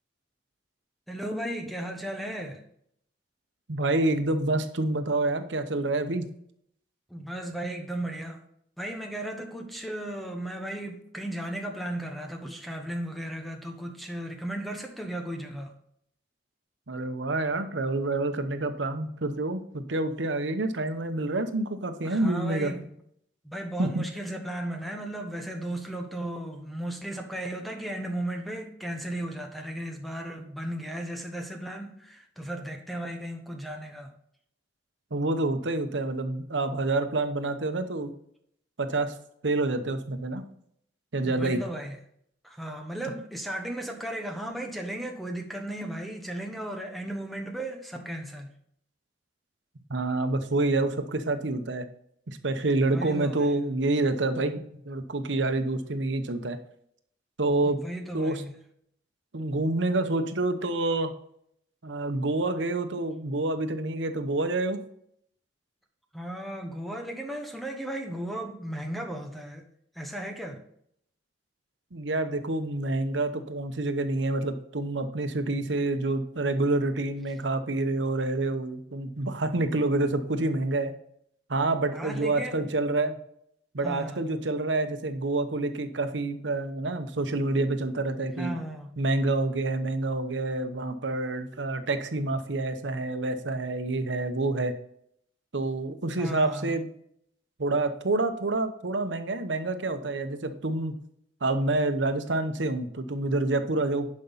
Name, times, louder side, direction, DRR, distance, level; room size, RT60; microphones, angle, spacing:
voice 1, 1.1-2.6 7.1-8.4 8.8-15.7 22.0-22.9 23.4-34.1 41.2-42.0 42.4-48.5 52.9-53.7 57.6-58.6 66.1-69.7 69.9-70.6 81.9-82.7 83.8-84.2 88.4-88.9 96.2-96.8, right 1 dB, ahead, 3 dB, 0.9 m, -35 dB
voice 2, 3.7-6.2 16.9-22.7 23.8-24.0 35.1-38.1 38.8-39.1 39.4-40.4 41.1-41.6 49.9-51.8 52.3-56.6 57.4-57.8 58.1-58.4 59.3-61.1 61.8-64.8 71.9-80.9 81.5-83.2 83.7-88.5 89.0-94.7 95.5-96.9 97.6-101.0 101.4-104.1, right 2 dB, 80° right, 8 dB, 0.9 m, -28 dB
10.5 x 5.4 x 4.0 m, 0.69 s
head